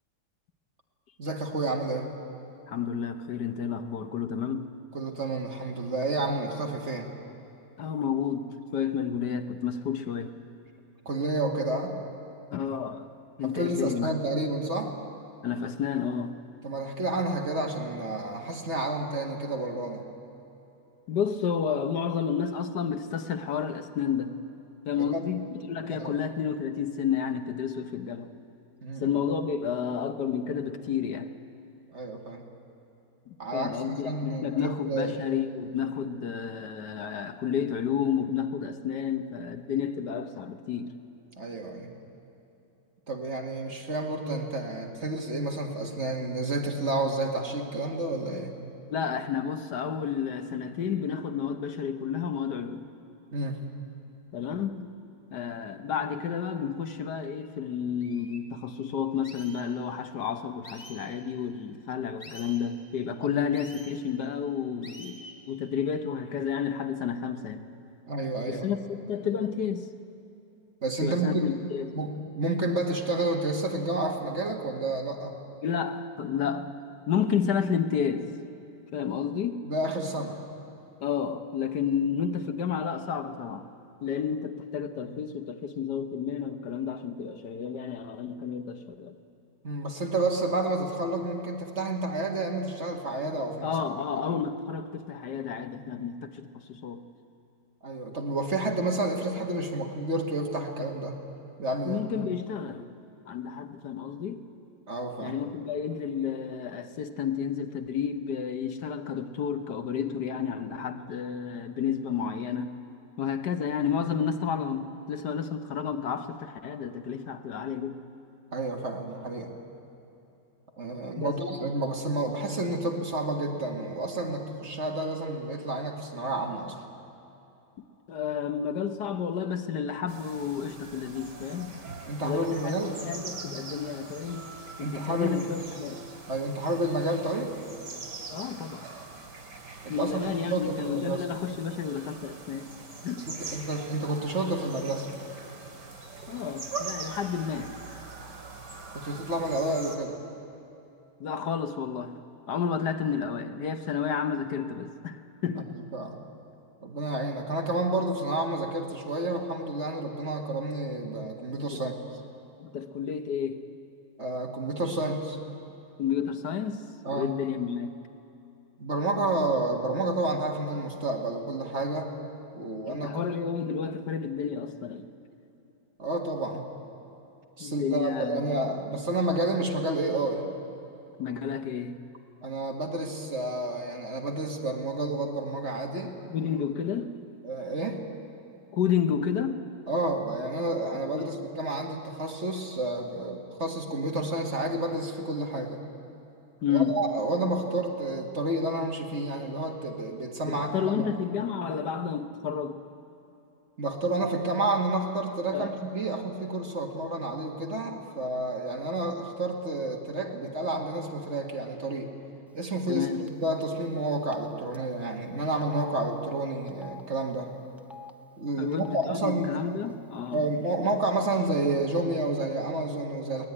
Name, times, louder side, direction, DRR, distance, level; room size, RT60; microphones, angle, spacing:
voice 1, 1.2-2.1 4.9-7.1 11.1-12.0 13.5-14.9 16.6-20.0 25.0-25.2 25.9-26.1 28.8-29.1 31.9-32.4 33.4-35.2 41.4-41.9 43.1-48.5 53.3-53.6 63.2-63.4 68.1-68.7 70.8-71.5 71.9-75.3 79.7-80.4 89.6-93.7 94.2-94.3 97.8-101.2 101.6-102.0 104.9-105.3 118.5-119.5 120.8-126.8 132.1-133.0 134.8-135.5 136.3-137.5 139.8-141.2 143.3-145.1 148.9-150.2 155.9-156.2 156.8-162.0 164.2-165.4 167.0-167.3 168.8-172.1 172.5-173.4 176.0-176.7 177.6-180.5 182.4-186.1 187.4-188.0 189.9-195.8 196.7-201.1 203.8-212.1 212.5-217.5 218.4-219.5 220.3-223.5, right 2 dB, 40° right, 2 dB, 2.3 m, -30 dB
voice 2, 2.7-4.7 7.8-10.3 12.5-13.1 13.4-14.1 15.4-16.4 21.1-24.4 24.8-28.3 29.0-31.3 33.3-40.9 48.9-52.8 54.3-54.9 55.3-65.2 65.5-67.6 68.5-69.9 71.0-72.0 75.6-76.8 77.1-78.3 78.9-79.6 81.0-83.7 84.0-89.2 93.6-97.0 101.8-102.8 103.3-104.4 105.2-112.7 113.2-118.0 121.2-121.4 128.1-131.8 132.2-132.8 133.0-134.5 134.8-136.0 138.3-138.9 139.9-142.7 143.0-143.3 146.3-148.1 151.2-152.2 152.5-155.8 161.7-161.8 162.6-163.7 166.0-168.0 172.9-175.1 177.6-178.7 181.2-182.0 186.3-187.1 188.7-189.6 191.1-191.3 196.6-197.0 200.5-202.8 205.5-205.7 212.9-213.2 218.6-220.4, left 7 dB, 75° left, 9 dB, 1.6 m, -31 dB
FX - piar pajaro domestico, 57.5-57.6 58.0-58.4 59.2-59.6 60.6-61.0 62.2-62.6 63.5-63.9 64.8-65.4, equal, 30° left, 2.0 m, -47 dB
sound 1, 130.1-150.0, right 3 dB, 80° right, 3.1 m, -42 dB
Telephone, 212.8-213.0 213.3-213.4 214.3-214.5 214.7-214.8 215.6-215.9 216.7-217.0 217.8-218.1 218.7-219.0 219.9-220.0 220.2-220.9, left 5 dB, ahead, 0.3 m, -46 dB
23.0 x 18.5 x 9.8 m, 2.8 s
omnidirectional pair, 1.8 m